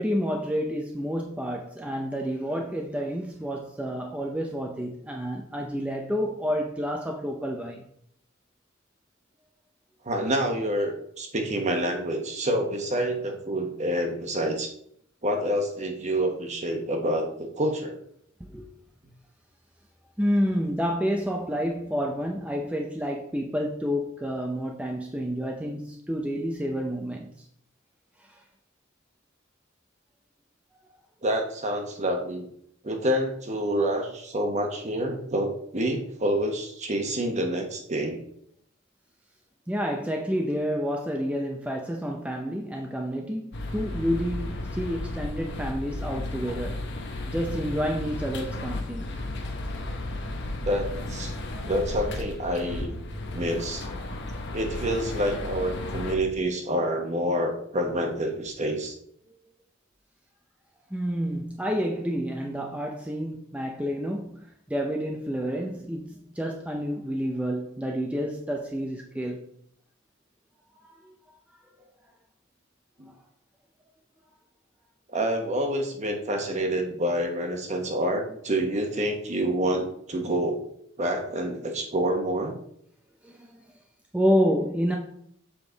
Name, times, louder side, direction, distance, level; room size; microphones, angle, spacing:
voice 1, 0.0-7.8 18.4-18.7 20.2-27.3 28.2-28.4 39.7-46.8 47.3-49.1 60.9-69.5 71.0-71.1 83.2-83.6 84.1-85.0, equal, 5° right, 0.5 m, -29 dB
voice 2, 10.0-14.7 15.2-17.9 31.2-32.4 32.8-38.2 50.6-51.3 51.6-53.0 53.3-53.9 54.5-58.9 73.0-73.1 75.1-80.6 81.0-82.6, right 1 dB, 35° right, 1.1 m, -27 dB
sound 1, 43.5-56.1, left 1 dB, 60° left, 1.0 m, -34 dB
7.2 x 5.1 x 3.9 m
head